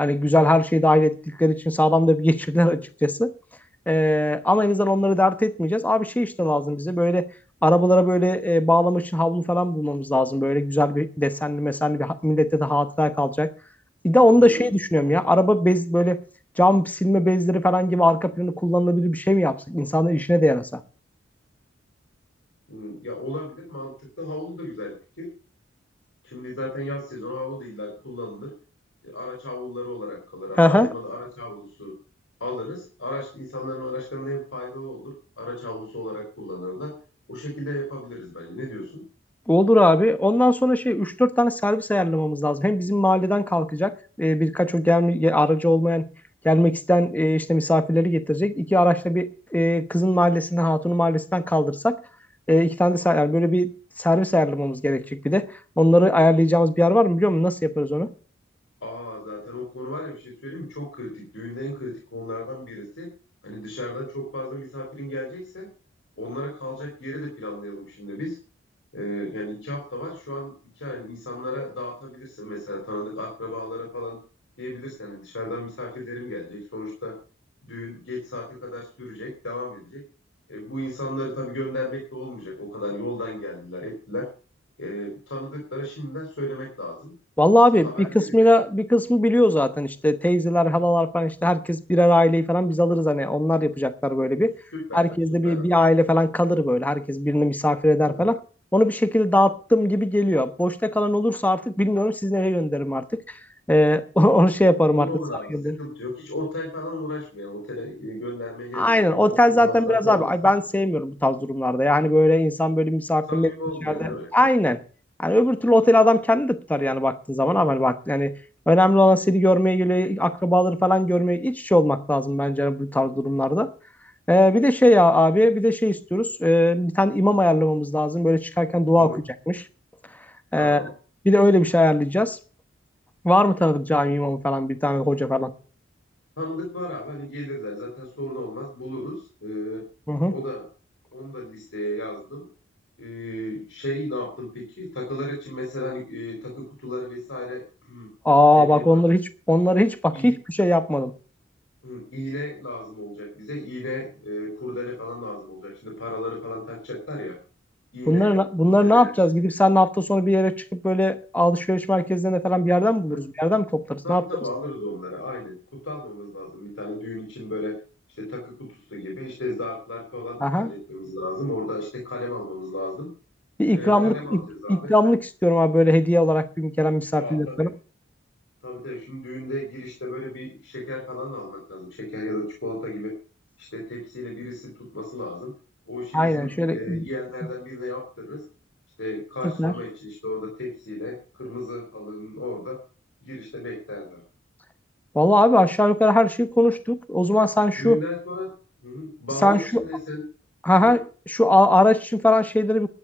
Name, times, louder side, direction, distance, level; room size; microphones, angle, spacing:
voice 1, 0.0-3.3 3.9-7.3 7.6-13.5 14.0-16.2 16.6-20.8 30.6-30.9 39.5-46.1 46.4-52.0 52.5-53.7 54.0-55.5 55.8-58.1 87.4-94.5 94.9-98.4 98.7-103.2 103.7-105.1 105.5-105.8 108.7-113.5 113.9-114.8 115.2-118.3 118.7-123.7 124.3-129.6 130.5-130.8 131.2-132.4 133.2-135.5 140.1-140.3 148.2-151.1 158.1-164.2 170.4-170.7 173.6-174.4 174.7-177.7 186.1-187.0 189.4-189.7 195.1-198.0 199.4-199.8 200.6-202.9, left 1 dB, 10° left, 1.0 m, -20 dB
voice 2, 14.3-14.7 22.7-25.3 26.2-28.5 29.0-32.0 32.4-37.0 37.3-39.0 58.8-63.1 63.4-65.7 66.2-68.4 68.9-74.2 74.6-77.2 77.6-80.1 80.5-84.3 84.8-87.2 87.7-88.3 94.7-95.6 98.0-98.3 104.9-110.3 113.3-114.3 128.9-129.2 130.6-130.9 136.4-139.9 140.3-140.7 141.1-142.5 143.0-148.1 148.5-149.0 150.1-150.4 151.8-157.4 157.9-158.4 158.6-159.1 163.1-163.2 164.0-167.8 168.2-173.1 173.7-174.9 177.1-177.7 178.6-183.2 183.6-185.5 185.9-188.5 189.0-192.8 193.2-194.2 197.7-198.5 198.8-200.2 200.8-201.0, left 1 dB, 85° left, 4.0 m, -34 dB
11.0 x 9.7 x 6.4 m
head